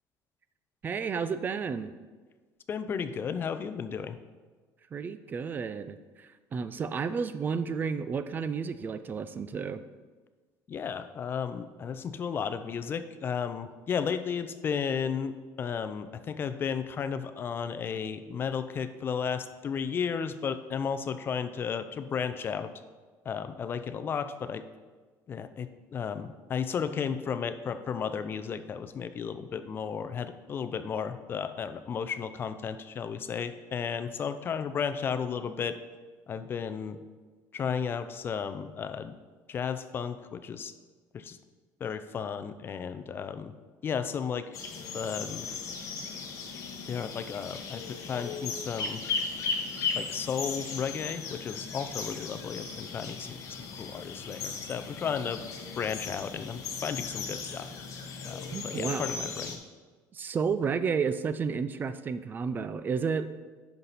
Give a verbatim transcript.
Hey, how's it been? It's been pretty good. How have you been doing? Pretty good. Um, so I was wondering what kind of music you like to listen to. Yeah, um, I listen to a lot of music. Um, yeah, lately it's been, um, I think I've been kind of on a metal kick for the last three years, but I'm also trying to to branch out. Um, I like it a lot, but I, yeah, it, um, I sort of came from it from, from other music that was maybe a little bit more, had a little bit more, uh, I don't know, emotional content, shall we say. And so I'm trying to branch out a little bit. I've been trying out some uh, jazz funk, which is which is very fun, and um, yeah, some like um, yeah, like uh, I've been finding some like soul reggae, which is also really lovely. I've been finding some some cool artists there. So I'm trying to branch out, and I'm finding some good stuff. Um, but yeah, Wow. part of my brain. Soul reggae is such an interesting combo. Is it?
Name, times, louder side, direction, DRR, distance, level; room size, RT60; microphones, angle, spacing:
voice 1, 0.8-1.9 4.9-9.8 58.5-59.0 60.1-63.3, right 6 dB, 25° right, 12 dB, 0.4 m, -31 dB
voice 2, 2.7-4.2 10.7-22.7 23.2-24.6 25.3-35.8 36.3-37.0 37.5-39.2 39.5-40.7 41.1-41.4 41.8-43.5 43.8-44.5 44.9-45.5 46.9-49.0 50.0-55.4 55.8-57.7 58.2-59.6, left 7 dB, 30° left, 11 dB, 0.5 m, -34 dB
sound 1, 44.5-59.6, left 5 dB, 45° left, 1.2 m, -37 dB
10.5 x 5.9 x 4.1 m, 1.4 s
cardioid pair, 155°, 7 cm